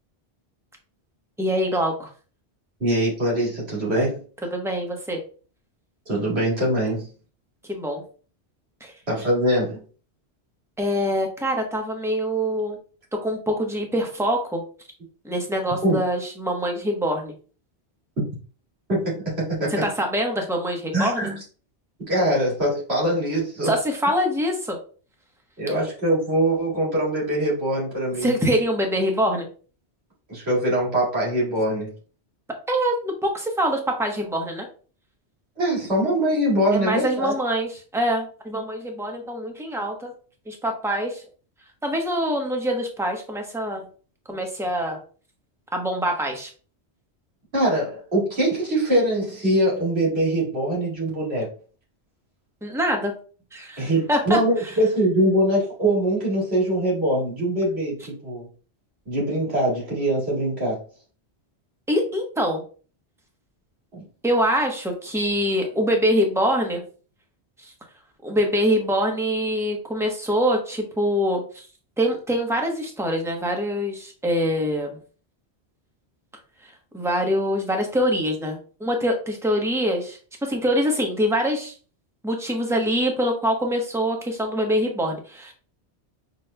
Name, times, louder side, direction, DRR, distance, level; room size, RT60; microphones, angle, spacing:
voice 1, 1.4-2.1 4.4-5.2 7.7-8.0 8.8-8.9 10.8-12.8 13.2-14.6 15.2-17.3 19.7-21.2 23.7-24.8 28.2-29.5 32.7-34.7 36.7-40.1 40.5-41.2 41.8-43.8 44.3-45.0 45.7-46.5 52.6-53.1 53.5-54.4 61.9-62.6 64.2-66.8 67.6-67.7 68.2-71.6 72.0-75.0 76.6-81.7 82.2-85.5, equal, 5° right, 2 dB, 0.8 m, -24 dB
voice 2, 2.8-4.2 6.1-7.1 9.1-9.8 15.8-16.0 18.9-19.7 20.9-21.4 22.1-23.7 25.6-28.3 30.3-31.9 35.6-37.3 47.5-51.5 53.8-58.5 59.1-60.8 63.9-64.0, right 1 dB, 70° right, -5 dB, 2.6 m, -23 dB
5.9 x 3.9 x 2.2 m, 0.39 s
omnidirectional pair, 1.1 m